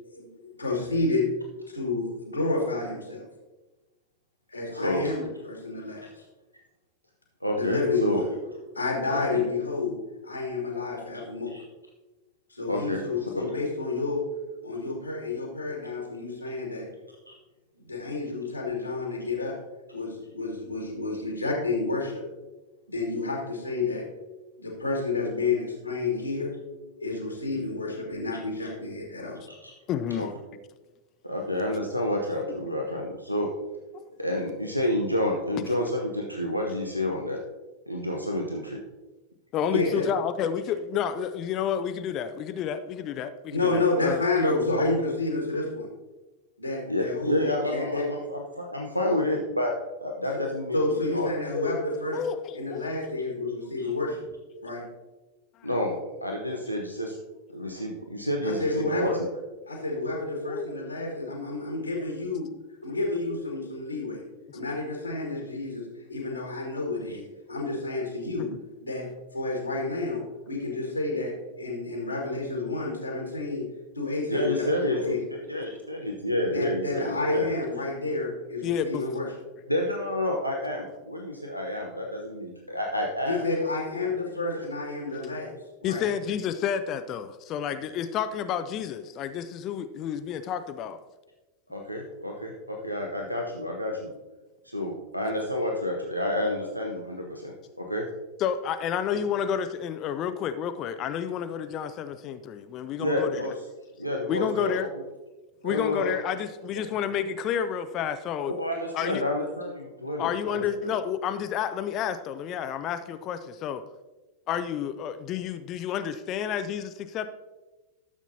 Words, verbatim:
proceeded to glorify himself as I am the first and the last. Okay, the living so one. I died, and behold, I am alive forevermore. So, okay, he, so, so, so based on your on your per in your paradigm, for you saying that the angel telling John to get up was was was was rejecting worship, then you have to say that the person that's being explained here is receiving worship and not rejecting it at all. Mm-hmm. Okay, I understand what you are, you are trying to do. So, and you say in John, in John seventeen three, what did he say on that? In John seventeen three. The only yeah. true God. Okay, we could no. You know what? We could do that. We could do that. We could do that. We could no, do that. No, no, that's fine. Though. So how you proceeding to this point? That yeah, that who, yeah, yeah, that, that, I'm, I'm, fine, I'm fine with it, but uh, that doesn't mean. So, so you saying that whoever the first and the last is was receiving worship, right? No, I didn't say just receive. You said just receive worship. I said whoever the first and the last is. I'm, I'm, I'm giving you, I'm giving you some, some leeway. I'm not even saying it's Jesus, even though I know it is. I'm just saying to you that for as right now, we can just say that in, in Revelations one, seventeen through eighteen, yeah, it said it. Yeah, it said it. Yeah, that, yeah, that it I am it. Right there is yeah, but worship. Then, no, no, no, I am. When you say I am, that doesn't mean I, I am. He said, I am the first and I am the last. He right? said Jesus said that though. So like it's talking about Jesus. Like this is who who's being talked about. Okay, okay, okay. I, I got you. I got you. So I understand what you're actually. I understand you one hundred percent. Okay. So I, and I know you want to go to in, uh, real quick, real quick. I know you want to go to John seventeen three. When we gonna yeah, go there? Yeah, we gonna go there. We gonna go there. I just we just want to make it clear real fast. So are you are you under? No, I'm just at, let me ask though. Let me ask. I'm asking you a question. So are you? Uh, do you do you understand that Jesus accept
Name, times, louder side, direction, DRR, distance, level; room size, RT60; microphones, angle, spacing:
voice 1, 0.6-1.3 1.7-3.2 4.5-5.2 5.5-6.1 7.5-8.2 8.8-9.9 10.2-11.5 12.5-14.2 14.6-16.9 17.9-19.5 19.9-22.2 22.9-24.0 24.6-26.5 27.0-29.4 39.7-40.1 43.5-45.9 46.6-48.0 50.3-50.4 50.7-52.2 52.5-54.3 54.6-54.8 58.4-59.2 59.7-62.5 62.8-64.2 64.5-68.5 68.8-69.1 69.3-71.3 71.6-73.6 74.0-75.2 76.5-79.3 83.3-85.5 85.8-86.0, left 3 dB, 85° left, -1 dB, 1.7 m, -29 dB
voice 2, 4.7-5.1 6.0-6.1 7.4-8.2 11.5-11.6 12.7-13.0 13.4-13.5 17.3-17.4 29.5-29.7 30.2-30.3 31.2-33.5 34.2-37.4 37.9-38.8 44.0-44.1 46.9-49.7 50.0-51.3 53.8-53.9 55.6-57.2 57.5-59.1 67.1-67.2 74.3-75.0 75.5-77.5 79.7-83.5 84.5-84.6 91.7-94.1 94.6-98.1 103.0-103.6 104.0-104.7 105.6-106.1 106.8-106.9 108.6-110.7, left 1 dB, 90° right, 1 dB, 0.8 m, -29 dB
voice 3, 29.9-30.3 33.9-34.0 35.6-35.7 39.5-44.2 51.5-51.8 52.1-52.9 55.6-55.7 60.5-60.8 61.3-61.4 64.5-64.6 68.4-68.5 78.6-79.0 85.8-91.0 98.4-103.5 104.3-104.9 105.6-108.5 108.9-109.3 110.2-113.8 114.5-117.3, left 8 dB, 35° left, 10 dB, 0.5 m, -30 dB
13.0 x 7.2 x 2.7 m, 1.2 s
figure-of-eight pair, 90°, 0 cm